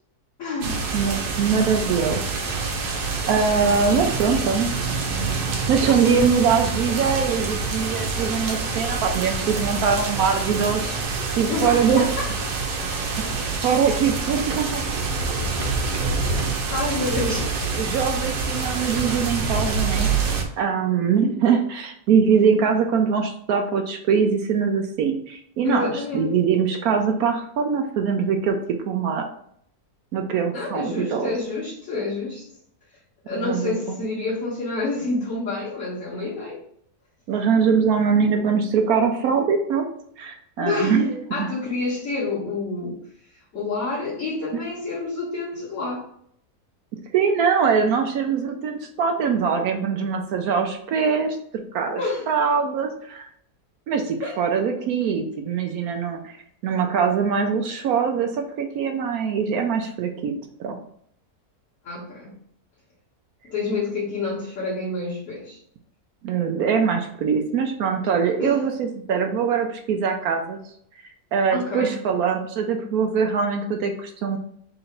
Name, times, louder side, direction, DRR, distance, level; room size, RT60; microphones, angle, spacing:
voice 1, 0.4-1.0 5.8-6.2 11.5-11.9 12.2-12.3 16.6-17.5 25.6-26.3 30.5-32.5 33.3-36.6 40.6-41.0 41.3-43.0 43.3-46.0 52.0-52.3 54.2-54.4 61.8-62.3 63.4-65.6 68.4-68.6 71.5-72.0, left 3 dB, 55° left, -9 dB, 1.6 m, -28 dB
sound 1, 0.6-20.4, right 4 dB, 90° right, 1.4 m, -26 dB
voice 2, 0.9-2.4 3.3-4.7 5.7-12.1 13.6-14.8 17.2-17.3 17.8-28.6 28.9-29.3 30.1-31.3 33.4-34.0 37.3-39.9 40.2-41.5 47.1-51.4 51.7-52.0 52.3-53.3 53.9-56.3 56.6-60.8 66.2-70.6 71.3-74.4, right 6 dB, 75° right, 4 dB, 1.0 m, -22 dB
3.8 x 2.7 x 4.4 m, 0.67 s
omnidirectional pair, 1.7 m